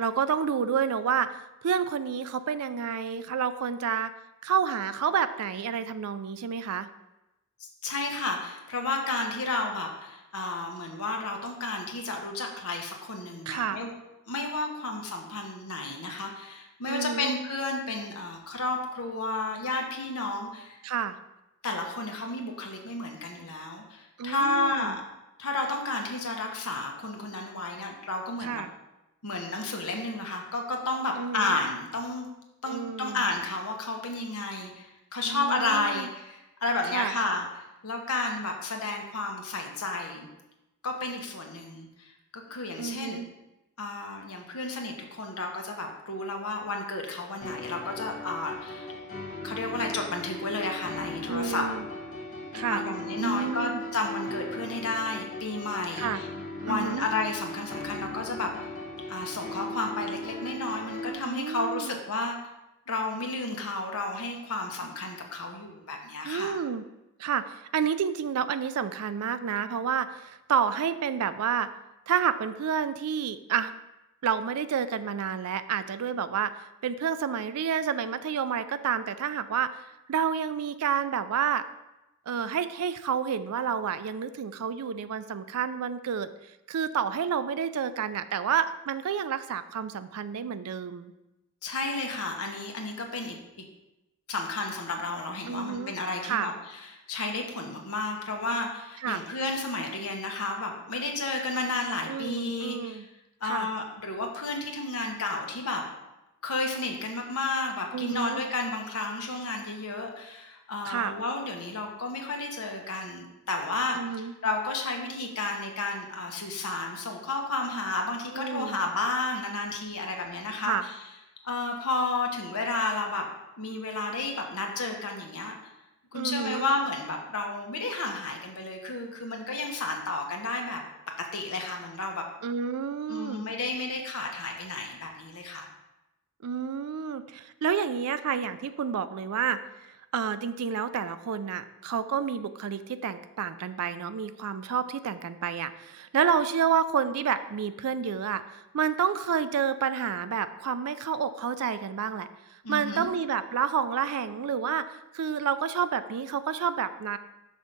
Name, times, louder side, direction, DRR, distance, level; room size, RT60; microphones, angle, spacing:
voice 1, 0.0-4.1 4.4-6.9 13.5-13.8 16.9-17.3 20.8-21.2 24.2-25.0 28.4-28.7 31.2-31.6 32.7-33.2 35.3-36.1 36.9-37.1 42.8-43.3 51.3-51.9 52.5-52.8 53.2-53.8 55.9-56.2 56.7-57.1 61.2-62.0 66.2-66.9 67.2-71.7 72.1-73.8 74.2-81.6 82.3-86.3 86.7-91.1 95.5-95.9 96.2-96.5 99.0-99.2 102.1-103.1 103.4-103.7 107.9-108.4 110.9-111.1 113.9-114.3 118.3-118.8 120.7-120.8 126.1-126.7 132.4-133.5 136.4-139.6 140.1-152.3 152.7-157.2, right 7 dB, 75° right, 13 dB, 0.4 m, -29 dB
voice 2, 7.8-13.9 14.3-20.8 21.6-25.0 25.4-28.6 29.2-32.3 32.6-40.3 40.8-43.3 43.8-48.9 49.4-51.7 52.7-56.3 56.6-58.5 59.1-62.4 62.9-66.6 91.6-93.6 94.3-103.0 103.4-105.9 106.4-121.0 121.4-123.3 123.6-125.5 126.1-130.8 131.2-132.2 133.1-135.7 152.6-153.1, left 3 dB, 75° left, 2 dB, 1.1 m, -32 dB
sound 1, 47.4-61.1, left 2 dB, 40° left, 0.9 m, -38 dB
6.2 x 3.7 x 5.4 m, 0.95 s
head